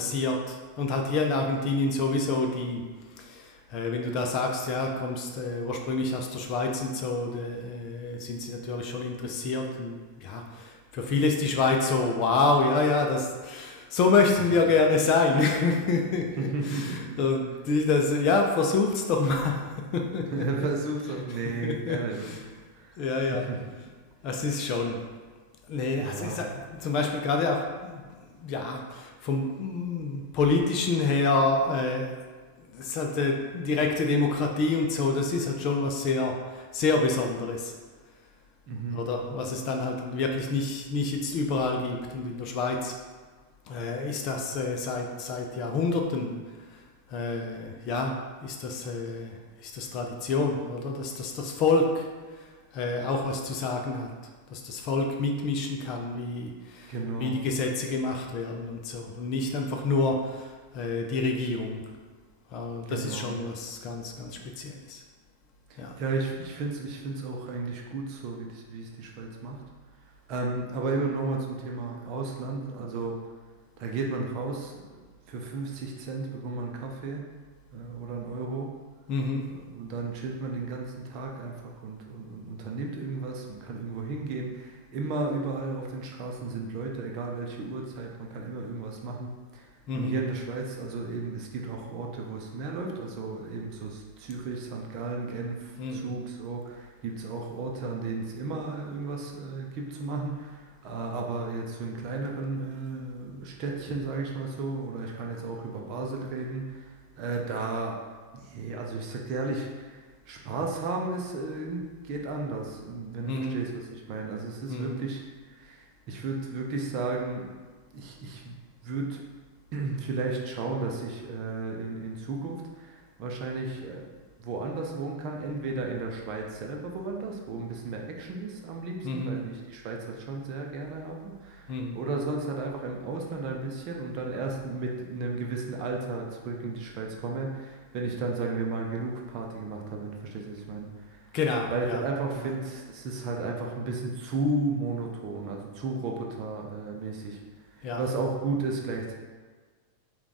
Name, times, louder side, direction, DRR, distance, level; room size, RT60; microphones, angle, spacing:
voice 1, 0.0-2.8 3.2-19.6 19.9-20.4 21.6-22.4 23.0-23.5 24.2-25.0 25.7-28.0 28.4-32.1 32.6-37.7 38.9-42.9 43.7-46.3 47.1-48.1 48.4-52.1 52.7-54.1 54.5-61.8 62.5-65.0 65.8-65.9 79.1-79.4 89.9-90.1 95.8-96.1 113.3-113.6 114.7-115.0 129.0-129.3 131.7-132.0 141.3-142.0 147.8-148.0, left 3 dB, 40° left, 2 dB, 0.5 m, -27 dB
voice 2, 16.4-17.2 20.3-22.3 22.7-23.0 23.3-23.6 26.0-26.4 38.7-39.0 56.9-57.4 62.9-63.4 65.7-69.6 70.3-73.2 73.8-77.2 77.7-78.7 79.5-108.0 108.3-115.2 115.5-117.6 117.9-118.6 118.8-119.2 119.7-124.1 124.4-141.3 141.7-147.4 147.8-149.2, right 3 dB, 40° right, 0 dB, 0.6 m, -34 dB
3.5 x 2.4 x 3.8 m, 1.4 s
figure-of-eight pair, 90°, 0 cm